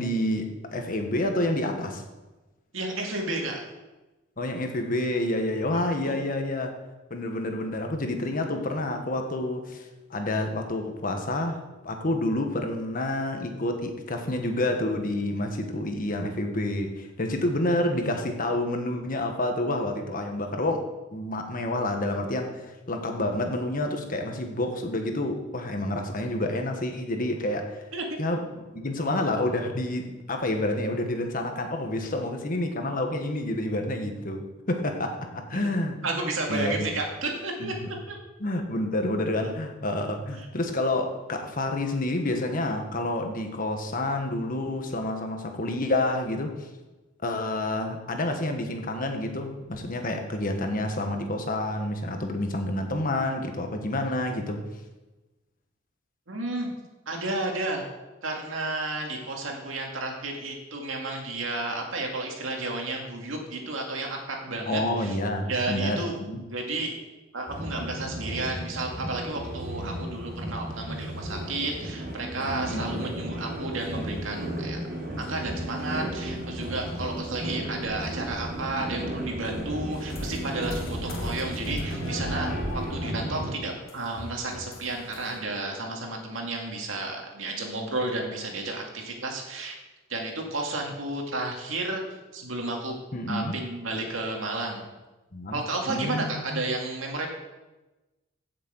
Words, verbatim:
di F E B atau yang di atas? Yang F E B Kak. Oh yang F E B, iya iya iya, wah iya iya iya, bener bener bener. Aku jadi teringat tuh pernah aku waktu ada waktu puasa, aku dulu pernah ikut iktikafnya juga tuh di Masjid U I yang F E B. Dan situ bener dikasih tahu menunya apa tuh, wah waktu itu ayam bakar, wow mewah lah dalam artian lengkap banget menunya, terus kayak nasi box udah gitu, wah emang rasanya juga enak sih. Jadi kayak ya bikin semangat lah, udah di apa ibaratnya udah direncanakan, oh besok mau kesini nih karena lauknya ini gitu ibaratnya gitu. Aku bisa bayangin sih Kak. Bener bener kan. Uh, terus kalau Kak Fari sendiri biasanya kalau di kosan dulu selama masa kuliah gitu, eh ada nggak sih yang bikin kangen gitu? Maksudnya kayak kegiatannya selama di kosan misalnya, atau berbincang dengan teman gitu, apa gimana gitu? Hmm, ada ada. Karena di kosanku yang terakhir itu memang dia apa ya kalau istilah Jawanya guyup gitu atau yang akrab banget Oh iya, dan bener. itu Hmm. jadi uh, aku nggak merasa sendirian. Misal apalagi waktu aku dulu pernah pertama di rumah sakit, mereka selalu Hmm. menyuruh aku dan memberikan kayak angka dan semangat. Terus juga kalau pas lagi ada acara apa dan perlu dibantu, mesti pada langsung gotong royong. Jadi di sana waktu di rantau aku tidak uh, merasa kesepian karena ada sama-sama teman yang bisa diajak ngobrol dan bisa diajak aktivitas. Dan itu kosanku terakhir sebelum aku uh, pin Hmm. balik ke Malang. Kalau Kak Alfa gimana Hmm. Kak? Ada yang memorable?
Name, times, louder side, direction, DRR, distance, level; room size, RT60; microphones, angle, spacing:
voice 1, 0.0-2.0 4.4-6.7 7.1-20.8 21.1-27.9 28.2-28.5 28.7-36.0 36.5-36.7 37.6-37.9 38.4-46.7 47.2-54.6 64.6-66.4 72.7-73.1 93.1-93.5 95.3-96.6, left 1 dB, 45° left, 4 dB, 1.4 m, -29 dB
voice 2, 2.7-3.6 5.7-6.1 27.9-28.0 35.5-35.7 36.0-37.7 38.1-38.2 56.3-56.7 57.1-57.8 58.2-65.2 65.4-66.1 66.5-66.9 67.3-74.9 75.2-89.8 90.1-92.0 92.3-93.0 93.3-94.8 95.5-97.3, right 2 dB, 85° right, 1 dB, 2.2 m, -32 dB
sound 1, 67.5-83.6, right 1 dB, 50° right, 4.5 m, -34 dB
sound 2, 79.9-85.4, left 1 dB, 85° left, 1.9 m, -39 dB
8.3 x 6.7 x 8.1 m, 1.1 s
head